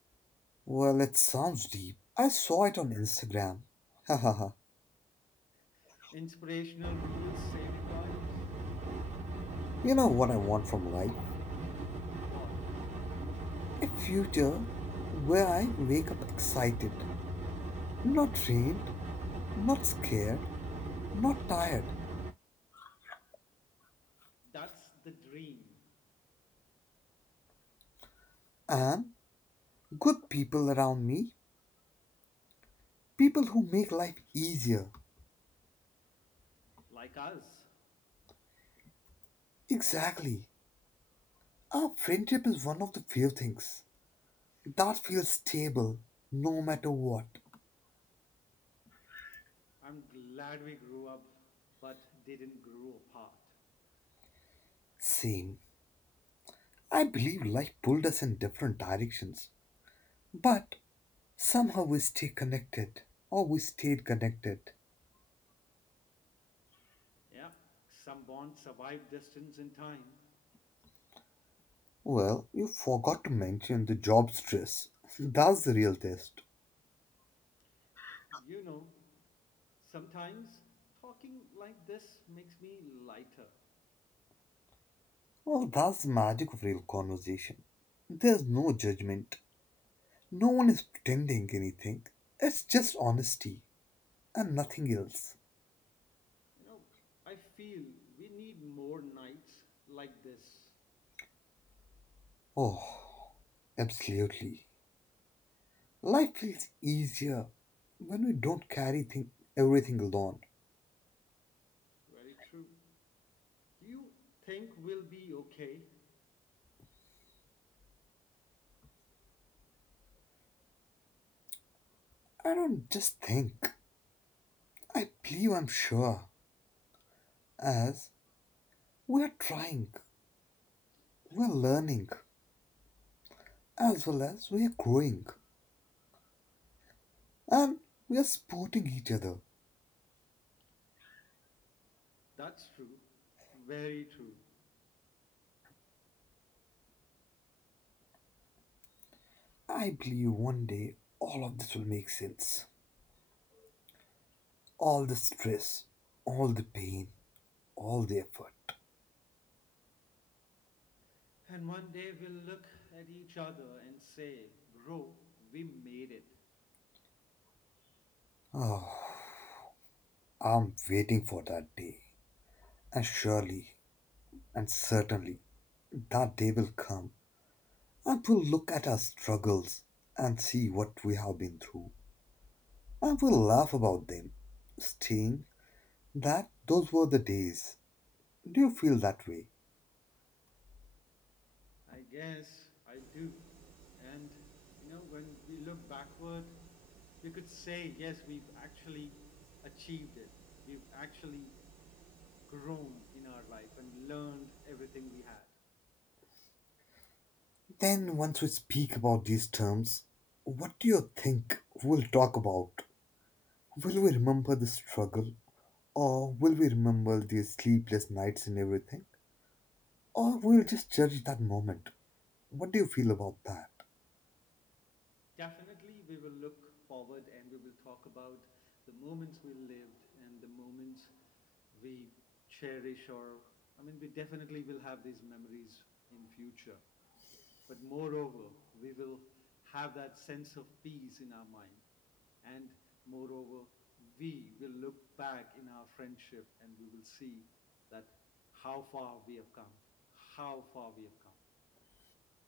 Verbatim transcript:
Well, it sounds deep. I saw it on Instagram. Hahaha. Inspirational reels save coins. You know what I want from life? What? A future where I wake up excited, not drained, not scared, not tired. That's the dream. And good people around me, people who make life easier. Like us. Exactly. Our friendship is one of the few things that feels stable no matter what. I'm glad we grew up, but didn't grow apart. Same. I believe life pulled us in different directions, but somehow we stay connected, or we stayed connected. Yeah, some bonds survive distance and time. Well, you forgot to mention the job stress. That's the real test. You know, sometimes talking like this makes me lighter. Well, that's the magic of real conversation. There's no judgment. No one is pretending anything. It's just honesty and nothing else. You know, I feel we need more nights like this. Oh, absolutely. Life feels easier when we don't carry thing, everything alone. Very true. Do you think we'll be okay? I don't just think. I believe I'm sure. As we are trying, we're learning, as well as we are growing, and we are supporting each other. That's true. Very true. I believe one day all of this will make sense. All the stress, all the pain, all the effort. And one day we'll look at each other and say, bro, we made it. Oh, I'm waiting for that day. And surely and certainly that day will come and we'll look at our struggles and see what we have been through. And we'll laugh about them, saying that those were the days. Do you feel that way? I guess I do. And, you know, when we look backward, we could say, yes, we've actually achieved it. We've actually grown in our life and learned everything we had. Then, once we speak about these terms, what do you think we'll talk about? Will we remember the struggle? Or will we remember the sleepless nights and everything? Or we'll just judge that moment? What do you feel about that? Definitely, we will look forward and we will talk about the moments we lived and the moments we cherish or I mean we definitely will have these memories in future. But moreover, we will have that sense of peace in our mind. And moreover, we will look back in our friendship and we will see that how far we have come, how far we have come.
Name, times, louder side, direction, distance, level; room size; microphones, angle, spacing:
voice 1, 0.7-3.6 4.1-4.5 6.0-6.1 9.8-11.2 13.8-14.7 15.1-16.9 18.0-18.8 19.6-20.4 21.1-21.9 22.7-23.2 28.7-29.1 29.9-31.3 33.2-34.9 39.7-40.4 41.7-43.8 44.6-46.0 46.3-47.3 49.1-49.4 55.0-55.6 56.9-59.5 60.3-60.7 61.4-62.9 63.3-64.6 72.1-76.3 78.0-78.4 85.5-87.5 88.1-89.2 90.3-92.0 92.4-93.6 94.3-95.3 102.6-103.3 103.8-104.6 106.0-107.5 108.0-109.3 109.6-110.4 122.4-123.7 124.9-126.3 127.6-128.1 129.1-129.9 131.3-132.2 133.8-135.3 137.5-137.8 138.1-139.4 141.0-141.1 149.7-150.9 151.2-152.7 154.8-155.8 156.3-157.1 157.8-158.5 168.5-169.7 170.4-172.0 172.9-173.7 174.5-175.4 175.9-177.1 178.1-179.8 180.2-181.9 183.0-184.3 184.8-185.4 186.1-187.7 188.5-189.4 207.8-210.0 210.5-212.7 213.8-215.3 216.0-219.0 220.1-221.8 222.5-223.7, left 3 dB, 15° left, 0.3 m, -31 dB
voice 2, 5.6-8.6 12.1-12.8 24.4-26.0 36.9-37.8 49.8-51.5 51.8-53.6 67.3-70.4 78.1-79.3 79.8-83.7 96.6-97.0 97.3-100.7 112.1-113.0 113.8-116.1 130.9-131.0 142.3-143.2 143.5-144.6 161.4-166.4 191.9-193.7 194.0-196.9 197.2-201.7 202.3-205.5 225.4-231.4 231.7-232.2 232.5-237.2 237.7-241.8 242.4-247.5 247.9-248.2 248.5-249.8 250.1-251.4, left 6 dB, 55° left, 0.7 m, -49 dB
sound 1, 6.8-22.3, right 1 dB, 45° right, 1.2 m, -39 dB
sound 2, 192.9-205.4, right 6 dB, 70° right, 1.6 m, -59 dB
3.2 x 2.1 x 3.2 m
hypercardioid pair, 45°, 16 cm